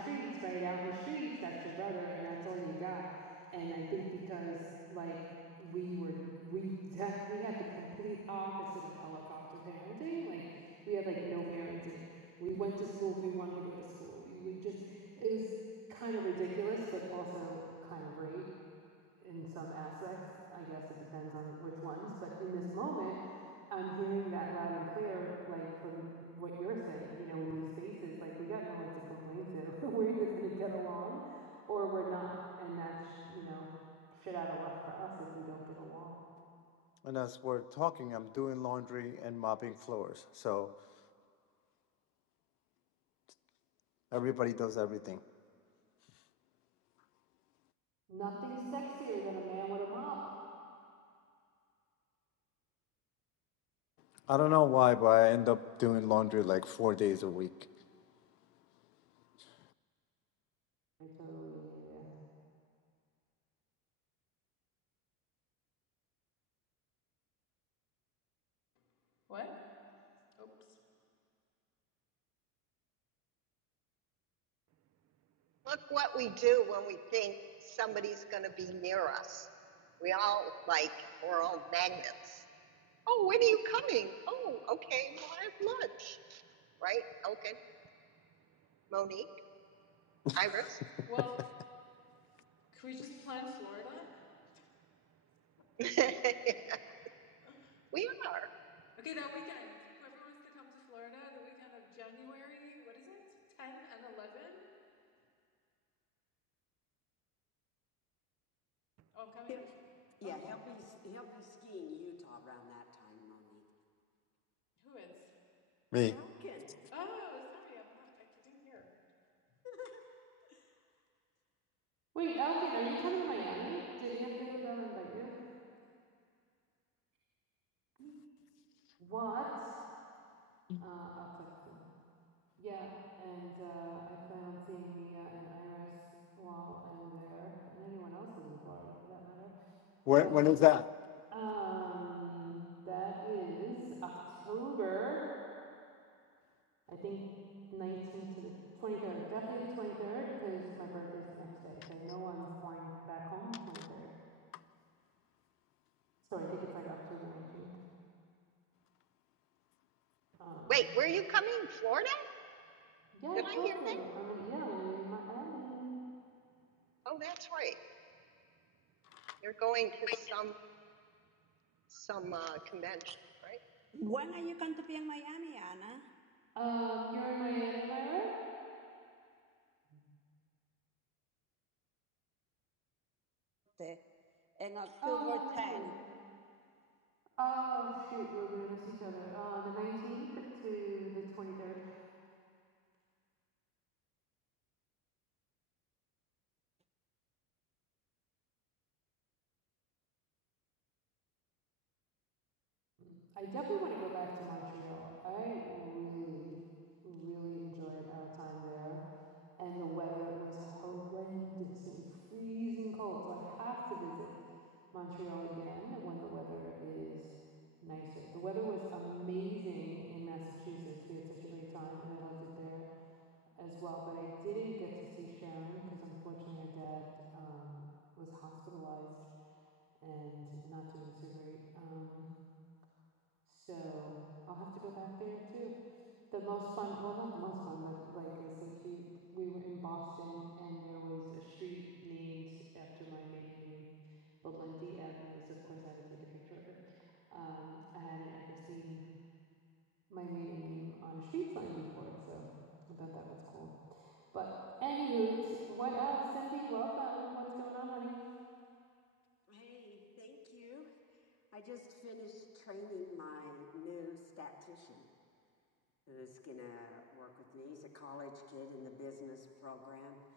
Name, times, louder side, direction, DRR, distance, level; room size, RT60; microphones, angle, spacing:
voice 1, 0.0-5.2 5.6-15.5 15.9-18.5 19.2-20.2 20.5-23.4 23.7-33.7 34.1-36.2 48.1-50.2 61.0-62.1 122.1-125.4 128.0-128.1 129.0-129.7 130.8-131.8 132.6-132.9 133.2-135.9 136.4-139.5 140.2-140.3 141.3-145.2 146.9-147.2 147.7-154.1 156.3-157.7 160.4-160.8 163.1-165.9 176.6-178.4 179.9-180.0 185.0-185.9 187.4-192.0 203.0-206.6 207.0-209.1 209.6-214.3 214.9-217.3 217.8-222.9 223.6-227.9 228.2-229.1 230.0-232.3 233.5-234.2 234.5-235.8 236.3-239.0 239.3-243.9 244.4-246.0 246.5-246.8 247.3-249.1 250.1-252.5 252.9-254.6 254.8-258.2, right 3 dB, 70° right, -2 dB, 3.6 m, -41 dB
voice 2, 37.0-40.1 40.4-40.7 44.1-45.2 54.3-57.5 90.3-90.4 115.9-116.1 130.7-130.8 140.1-140.9 170.1-170.2, left 15 dB, 80° left, 20 dB, 0.7 m, -30 dB
voice 3, 70.4-70.8 91.1-91.4 92.7-94.1 94.5-94.7 97.4-97.8 99.0-103.2 103.6-104.7 109.1-109.6 110.2-110.3 114.8-115.2 116.9-118.9, left 5 dB, 60° left, 1 dB, 3.2 m, -48 dB
voice 4, 75.7-77.3 77.7-79.5 80.0-80.9 81.2-82.4 83.1-86.4 86.8-87.6 88.9-89.3 90.4-90.8 95.8-96.8 97.9-98.5 160.7-162.3 163.4-163.9 167.1-167.8 169.4-170.5 171.9-173.1 173.4-173.6, right 12 dB, 35° right, 12 dB, 0.9 m, -34 dB
voice 5, 110.2-113.6 116.1-116.7 119.6-120.0 120.4-120.8 259.5-265.1 266.1-270.2, left 5 dB, 35° left, 2 dB, 3.0 m, -50 dB
voice 6, 173.9-176.1 183.8-184.0 184.6-185.9, right 4 dB, 15° right, 8 dB, 1.2 m, -42 dB
26.5 x 13.5 x 8.6 m, 2.3 s
hypercardioid pair, 80°, 46 cm